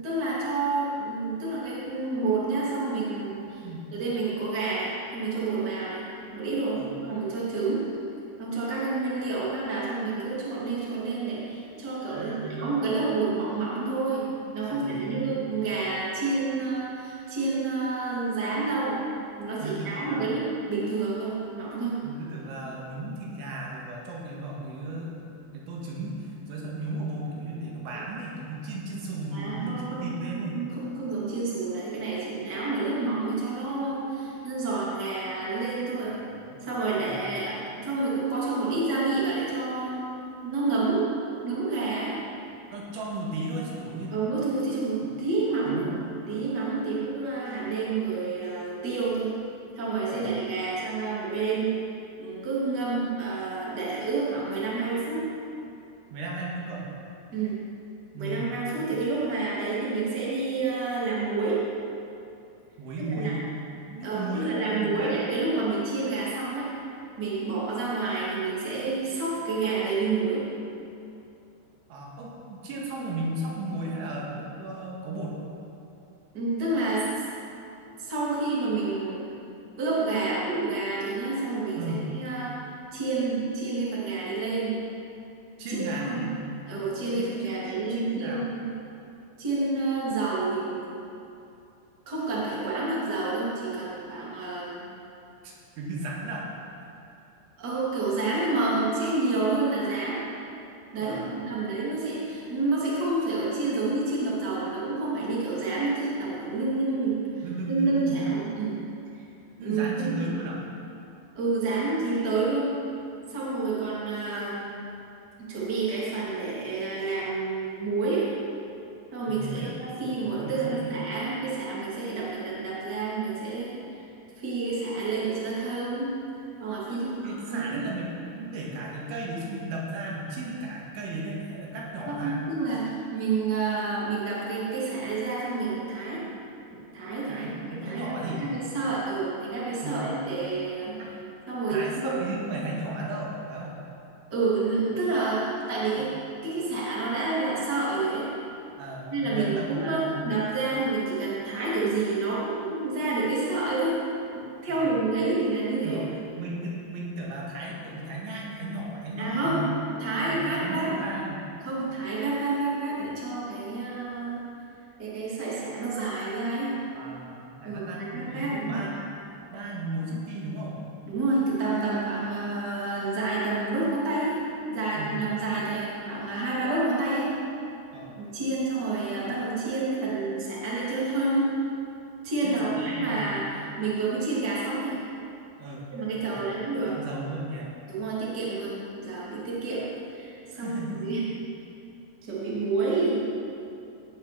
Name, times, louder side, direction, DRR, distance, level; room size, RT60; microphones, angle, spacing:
voice 1, 0.0-3.7 3.9-6.1 6.3-7.8 8.4-14.2 14.5-19.0 19.4-22.0 29.3-36.2 36.6-40.1 40.4-41.1 41.4-42.1 44.1-46.0 46.3-49.3 49.8-51.7 52.2-55.3 57.3-57.6 58.2-61.6 63.0-63.4 64.0-66.7 67.2-70.4 76.3-77.1 78.0-79.2 79.8-82.6 82.9-84.8 85.7-86.3 86.7-88.6 89.4-90.9 92.1-94.9 97.6-100.2 100.9-108.8 109.1-109.2 109.6-110.2 111.3-112.7 113.3-114.8 115.4-118.3 119.1-123.8 124.4-126.1 126.6-127.1 127.5-127.9 132.1-136.2 136.9-140.9 141.5-142.2 144.3-146.1 146.4-148.3 149.1-154.0 154.3-156.0 159.2-159.7 160.0-160.9 161.6-164.4 165.0-166.7 167.6-168.9 171.1-174.4 174.7-177.3 178.2-181.5 182.2-183.4 183.8-185.0 185.9-186.9 187.9-190.3 190.6-191.3 192.3-193.2, right 3 dB, 30° right, -7 dB, 2.4 m, -29 dB
voice 2, 12.1-12.7 14.7-15.3 19.6-20.3 22.0-25.2 25.5-30.6 36.0-36.6 37.0-37.3 42.7-44.1 44.5-44.6 45.7-46.0 50.1-50.3 56.1-56.9 58.1-58.4 62.8-63.4 63.8-65.2 71.9-75.4 81.8-82.1 85.6-86.4 87.1-88.5 95.4-96.5 96.8-96.9 101.0-101.5 107.4-108.3 109.6-110.6 119.3-119.7 120.1-121.0 126.9-132.5 137.3-138.5 139.8-140.0 141.0-141.1 141.7-143.8 146.0-146.1 148.8-150.2 154.7-155.0 155.8-159.7 160.2-161.5 166.9-169.1 169.5-170.8 175.0-175.2 177.9-178.2 182.4-183.3 185.6-185.9 186.2-186.4 186.8-187.7 190.5-191.1, right 2 dB, 85° right, -3 dB, 4.1 m, -35 dB
17.0 x 6.4 x 6.0 m, 2.7 s
omnidirectional pair, 5.3 m